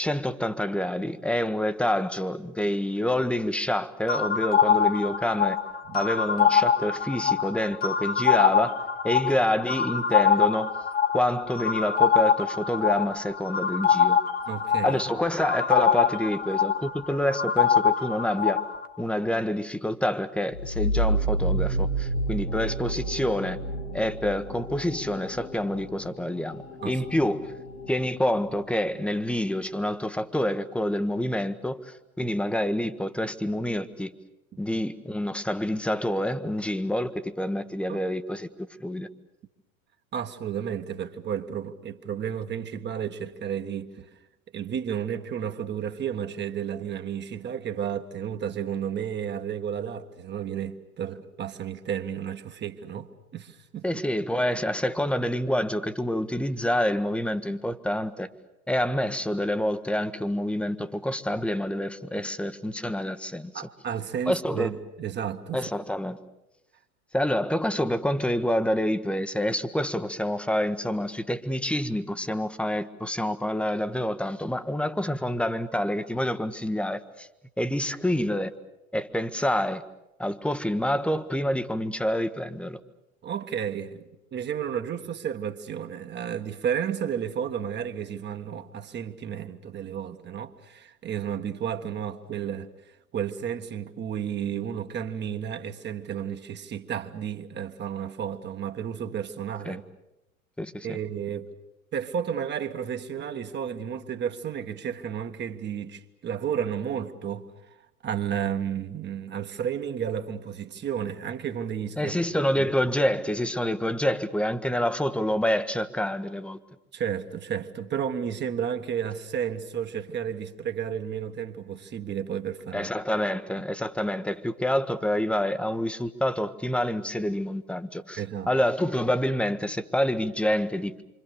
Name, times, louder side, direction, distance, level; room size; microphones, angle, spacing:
voice 1, 0.0-5.6 5.9-10.7 11.1-14.2 14.8-18.6 19.0-23.6 23.9-27.5 27.9-34.1 34.6-38.5 38.8-39.1 53.8-58.3 58.7-63.5 64.3-64.7 65.5-66.2 67.1-77.3 77.6-78.5 78.9-79.8 80.2-82.8 99.6-99.8 100.6-101.0 112.0-116.6 122.7-131.0, left 1 dB, 5° left, 1.1 m, -27 dB
sound 1, 4.1-18.9, left 7 dB, 20° left, 1.1 m, -24 dB
voice 2, 14.5-15.0 26.8-27.0 32.2-32.3 37.9-38.0 40.1-44.1 44.5-53.8 63.5-65.6 83.2-84.0 84.3-92.7 93.1-99.8 100.8-101.5 101.9-107.4 108.0-112.2 112.6-112.7 116.9-122.9 128.2-128.5, right 8 dB, 25° right, 1.5 m, -32 dB
sound 2, 20.5-29.8, right 1 dB, 70° left, 3.3 m, -31 dB
28.0 x 25.0 x 6.8 m
figure-of-eight pair, 80°, 42 cm